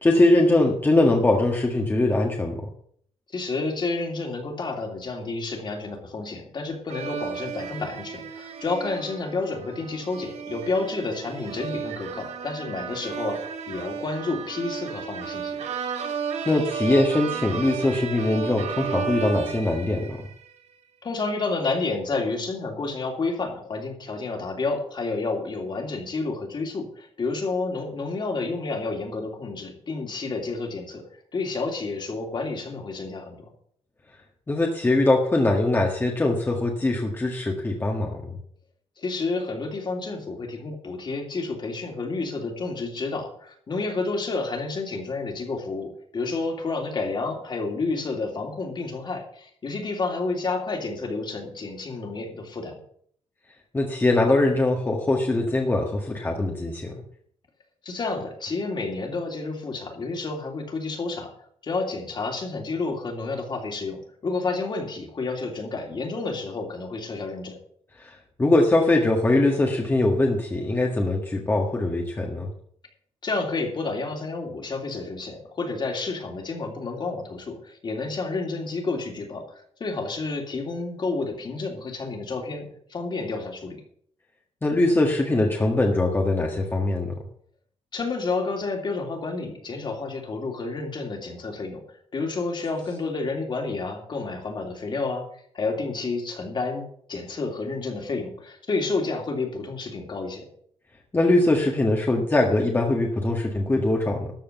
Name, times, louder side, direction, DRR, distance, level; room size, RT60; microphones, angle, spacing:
voice 1, 0.0-2.6 16.4-20.2 34.5-38.3 53.7-56.9 68.0-72.5 84.6-87.1 101.1-104.3, left 2 dB, 20° left, 0 dB, 1.6 m, -22 dB
voice 2, 3.3-13.4 13.7-15.6 21.0-31.0 31.3-33.5 39.0-52.8 57.8-61.3 61.6-67.6 73.2-83.8 87.9-91.8 92.1-95.2 95.5-100.5, left 3 dB, 45° left, 2 dB, 2.9 m, -30 dB
sound 1, 6.9-20.6, right 7 dB, 85° right, 1.8 m, -34 dB
13.5 x 5.0 x 9.0 m, 0.62 s
cardioid pair, 125°, 11 cm